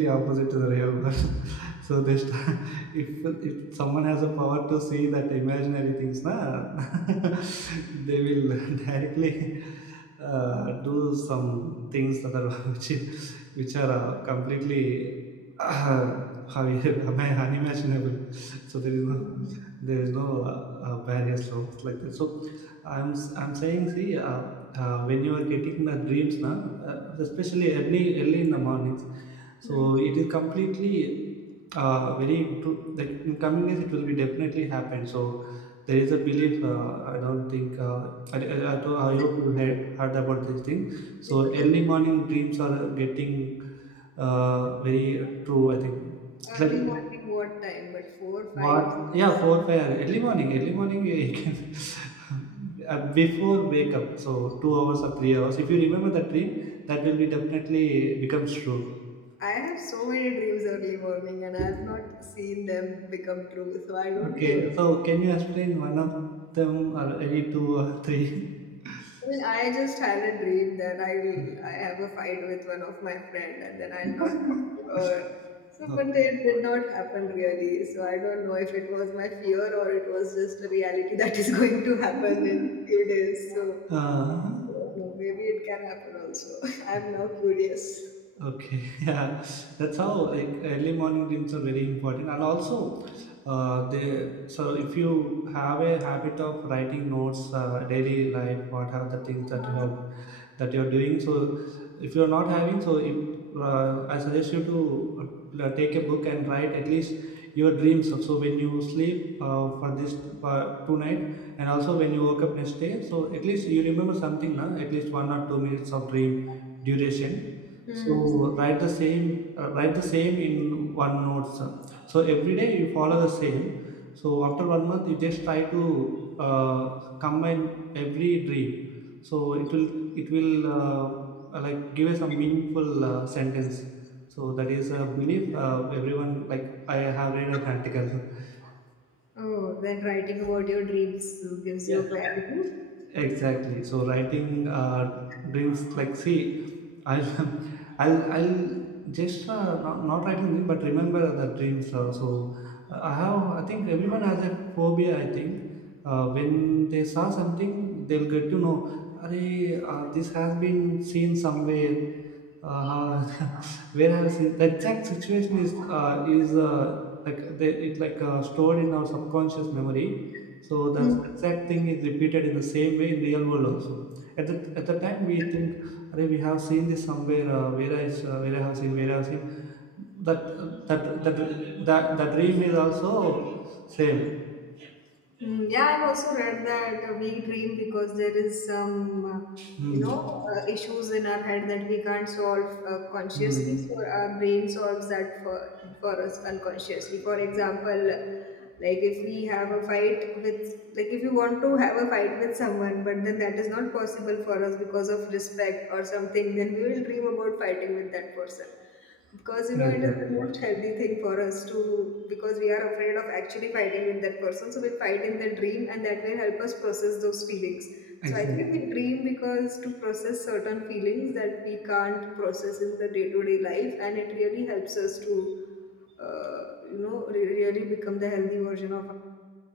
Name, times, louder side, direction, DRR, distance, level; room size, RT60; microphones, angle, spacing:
voice 1, 0.0-3.5 3.8-15.1 15.6-19.2 19.8-24.4 24.7-31.1 31.7-43.5 44.2-46.2 46.5-46.9 48.5-58.9 61.6-61.7 64.1-66.1 66.5-68.3 68.8-69.1 71.4-71.5 74.0-74.6 74.9-75.1 75.9-76.0 82.1-82.7 83.9-84.6 88.4-103.2 103.5-105.3 105.5-116.4 116.8-117.4 118.1-123.7 124.2-126.9 127.2-128.8 129.3-133.8 134.4-136.6 136.9-138.7 141.9-142.1 143.1-145.1 145.4-146.5 147.1-148.8 149.0-155.6 156.0-162.0 162.6-167.0 167.3-170.1 170.7-171.1 171.4-174.0 174.4-175.7 176.1-183.6 183.9-184.3 184.8-184.9 189.6-190.2 193.3-193.8 209.7-210.4 218.2-218.6, right 4 dB, 70° right, 4 dB, 1.7 m, -26 dB
voice 2, 19.1-19.6 29.6-29.9 39.2-39.3 39.6-39.8 41.3-41.7 46.4-48.9 59.4-62.0 62.4-64.6 69.2-74.3 74.8-75.3 75.8-82.6 82.9-83.8 84.7-88.0 99.2-99.8 117.9-118.2 139.4-142.7 171.0-171.2 185.4-189.4 189.9-198.2 198.6-200.6 200.9-208.7 209.3-225.5 226.2-229.1, left 4 dB, 45° left, 3 dB, 1.9 m, -28 dB
22.0 x 11.5 x 3.6 m, 1.5 s
cardioid pair, 90°, 30 cm